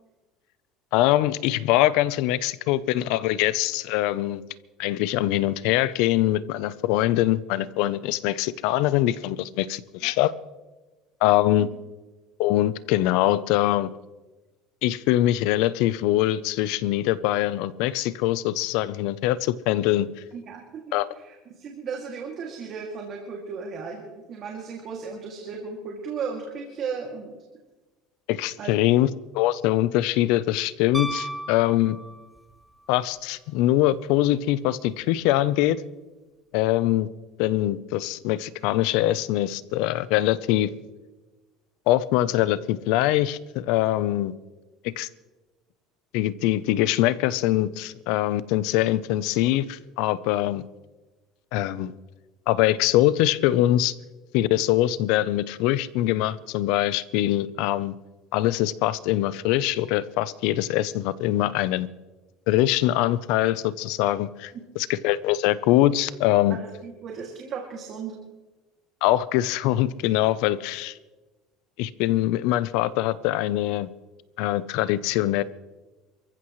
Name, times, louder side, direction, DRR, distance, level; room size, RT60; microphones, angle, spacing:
voice 1, 0.9-4.4 4.8-10.3 11.2-11.7 12.4-13.9 14.8-20.1 20.9-21.1 28.3-29.1 29.3-32.0 32.9-35.8 36.5-37.1 37.4-40.7 41.9-44.3 45.0-45.1 46.1-50.6 51.5-51.9 52.5-53.9 54.3-57.9 58.3-61.9 62.5-66.6 69.0-71.0 71.8-73.9 74.4-75.4, left 14 dB, 75° left, 16 dB, 0.7 m, -23 dB
voice 2, 20.3-20.8 21.1-27.4 28.6-28.7 66.5-68.1, right 5 dB, 40° right, 0 dB, 2.6 m, -35 dB
Piano, 30.9-32.5 34.9-35.0, right 1 dB, 5° right, 0.9 m, -34 dB
28.0 x 15.0 x 3.2 m, 1.2 s
cardioid pair, 140°, 0 cm